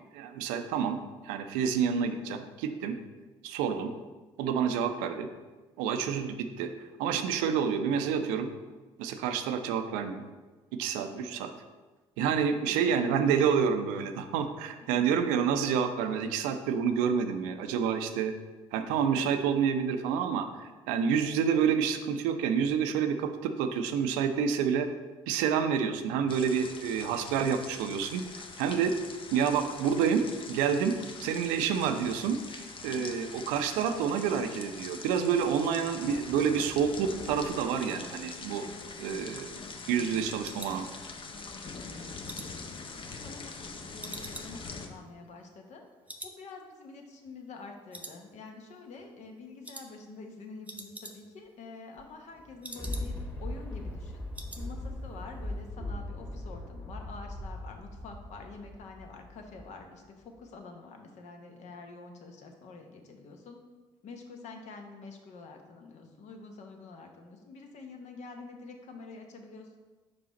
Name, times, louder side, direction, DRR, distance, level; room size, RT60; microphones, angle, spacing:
voice 1, 0.1-3.0 3.4-3.9 4.4-5.3 5.8-6.7 7.0-8.5 9.0-10.2 10.7-11.5 12.2-18.3 18.7-24.9 25.3-28.9 29.3-31.0 31.2-38.7 39.0-39.6 39.9-40.9, right 7 dB, 75° right, 8 dB, 0.5 m, -28 dB
voice 2, 11.0-11.3 12.7-12.9 14.9-15.2 32.9-33.1 38.5-39.1 41.3-41.6 41.9-45.8 46.2-54.2 54.6-63.6 64.0-69.8, left 3 dB, 60° left, 3 dB, 1.0 m, -47 dB
sound 1, 26.3-44.9, left 4 dB, 40° left, 0.8 m, -43 dB
sound 2, 38.7-41.5 41.9-43.6 44.0-45.8 46.1-46.4 46.7-46.8 47.3-47.7 47.9-48.7 49.0-49.3 49.6-49.9 50.2-50.3 50.5-51.5 51.8-53.4 53.7-53.8 54.1-54.7 55.0-55.2 55.5-55.6, right 1 dB, 10° right, 0.8 m, -47 dB
Thunder, 52.3-59.9 60.4-60.5, left 1 dB, 20° left, 1.7 m, -39 dB
5.1 x 4.8 x 4.1 m, 1.3 s
hypercardioid pair, 55°, 13 cm